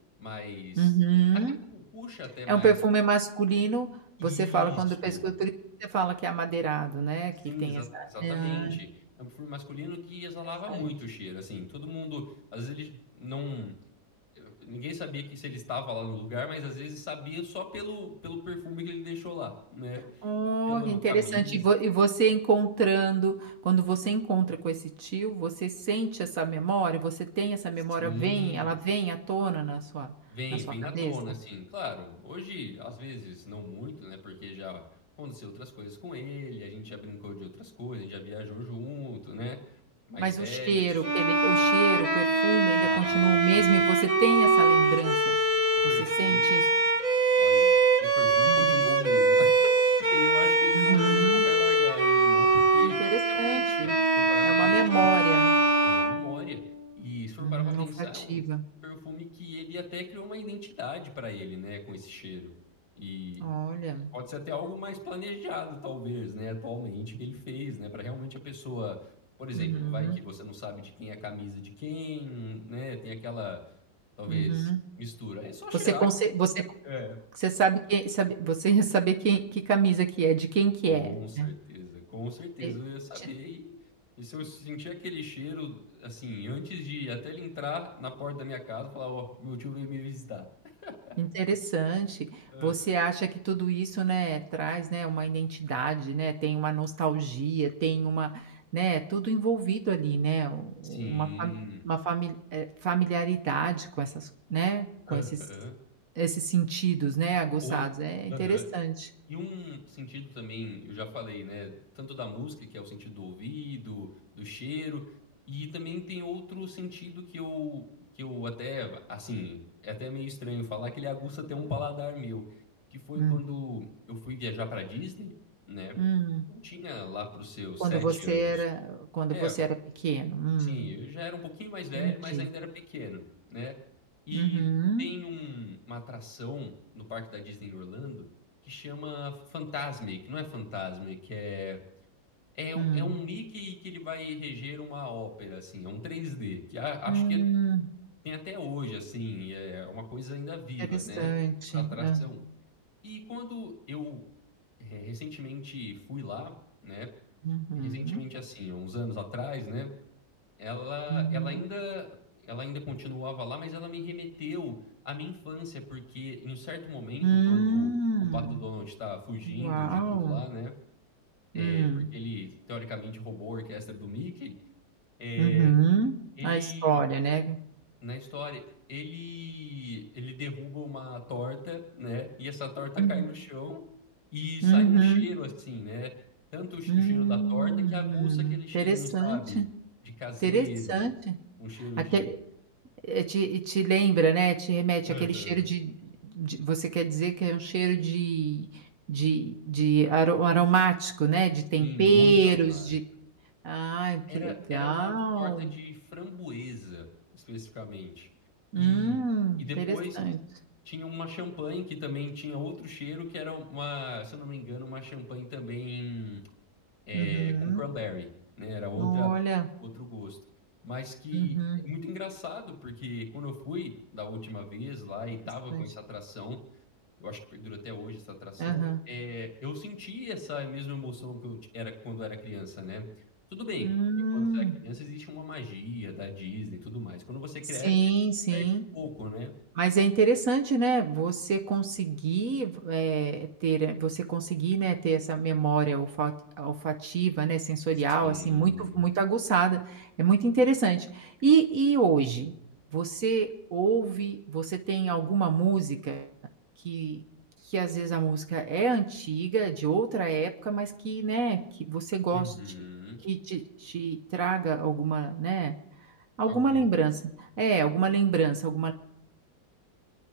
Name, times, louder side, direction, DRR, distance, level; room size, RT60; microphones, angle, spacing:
voice 1, 0.2-0.9 1.5-2.7 4.2-5.3 7.4-8.9 9.2-12.9 13.2-13.7 14.4-20.3 20.7-21.6 28.0-28.7 30.3-34.8 35.2-39.6 40.1-41.0 42.8-43.8 45.9-46.6 47.4-47.7 48.0-52.9 53.3-55.2 55.8-56.6 57.0-58.4 58.8-62.5 63.0-63.5 64.1-69.1 69.4-73.6 74.2-74.7 75.0-76.1 76.8-77.2 80.8-83.7 84.2-90.5 90.8-91.2 92.5-93.0 100.9-101.8 105.1-105.8 107.6-107.8 108.3-108.6 109.3-114.1 114.3-115.2 115.5-117.8 118.1-122.4 122.9-125.3 125.7-126.0 126.5-128.6 129.3-129.6 130.6-133.2 133.5-133.8 134.3-134.6 135.0-138.3 138.6-141.8 142.5-147.4 148.2-151.3 151.6-152.4 153.0-154.2 154.8-156.5 156.8-157.1 157.8-159.9 160.6-162.1 162.4-164.8 165.0-167.9 168.3-170.7 171.5-174.5 175.2-175.7 176.4-177.0 178.0-178.6 178.9-183.8 184.3-186.1 186.5-189.6 190.2-191.1 191.6-192.3 195.1-195.7 201.8-202.9 204.3-207.1 207.3-208.3 208.8-209.2 209.6-210.2 210.9-216.4 217.1-218.3 218.6-219.3 219.8-220.4 220.8-226.6 227.2-233.0 233.5-233.9 234.3-237.9 238.5-238.6 238.9-239.5 248.2-249.1 262.3-263.2 266.5-266.8, left 4 dB, 65° left, 5 dB, 2.6 m, -38 dB
voice 2, 0.8-1.6 2.5-3.9 4.2-5.5 5.8-7.3 7.6-8.8 10.7-10.8 20.2-30.1 30.9-31.1 40.2-45.4 45.8-45.9 46.2-46.7 48.4-48.7 50.7-51.5 52.8-54.0 54.4-55.6 57.4-58.6 63.4-64.1 69.5-70.2 74.3-74.8 76.0-76.7 77.4-81.5 82.6-82.7 91.2-101.6 101.8-105.2 106.2-109.1 123.2-123.4 126.0-126.5 127.8-129.7 130.0-130.9 131.9-132.5 134.3-135.1 142.8-143.2 147.1-147.9 150.8-152.3 157.4-158.2 161.1-161.6 167.2-168.6 169.5-170.4 171.5-172.1 175.4-176.1 176.4-177.6 183.0-183.2 184.6-185.3 186.9-189.7 190.4-191.4 192.0-192.4 193.0-203.0 203.6-205.7 208.7-210.4 217.1-217.8 219.0-219.7 221.3-221.8 225.7-225.8 228.6-229.0 233.8-234.8 237.8-238.8 239.8-246.3 246.6-252.5 252.9-256.3 256.8-257.2 257.6-261.6 261.9-262.5 263.2-265.7 266.4-268.9, right 6 dB, 60° right, 6 dB, 1.2 m, -27 dB
Bowed string instrument, 41.0-56.9, right 3 dB, 20° right, 1.2 m, -23 dB
26.5 x 10.5 x 4.6 m, 0.77 s
omnidirectional pair, 1.8 m